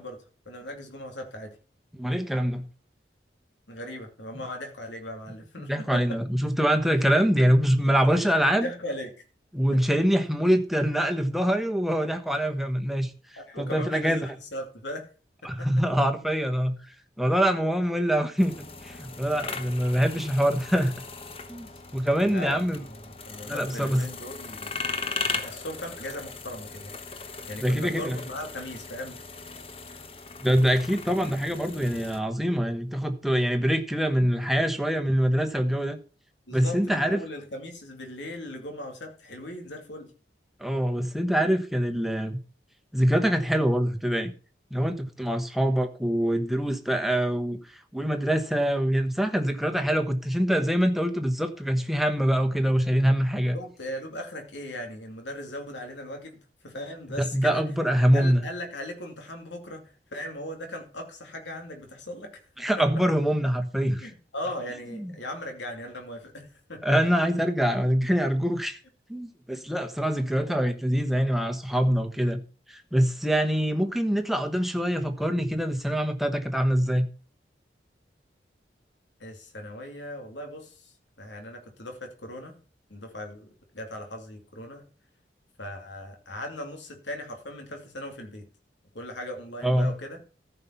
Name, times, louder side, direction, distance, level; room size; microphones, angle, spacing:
voice 1, 0.0-1.6 3.7-6.0 7.4-7.5 7.9-8.3 8.6-9.1 9.7-9.8 13.4-15.1 15.4-15.7 22.2-24.7 25.2-26.9 27.5-29.2 36.5-40.1 53.5-56.4 56.6-57.6 58.1-62.4 62.8-62.9 64.0-66.8 79.2-82.5 82.9-84.8 85.6-88.5 88.9-90.2, left 1 dB, 90° left, 2.6 m, -38 dB
voice 2, 1.9-2.7 5.6-8.7 9.5-13.1 13.6-14.3 15.4-16.8 17.2-18.5 18.8-20.9 21.5-22.8 23.4-24.0 27.6-28.2 30.4-36.0 36.5-37.2 40.6-42.4 42.9-44.3 44.7-53.6 57.2-58.4 62.6-64.1 65.0-65.1 66.8-68.8 69.1-72.4 72.7-77.1 89.6-89.9, equal, ahead, 1.2 m, -24 dB
sound 1, 18.4-32.2, left 4 dB, 30° left, 1.0 m, -38 dB
14.0 x 5.5 x 5.8 m
head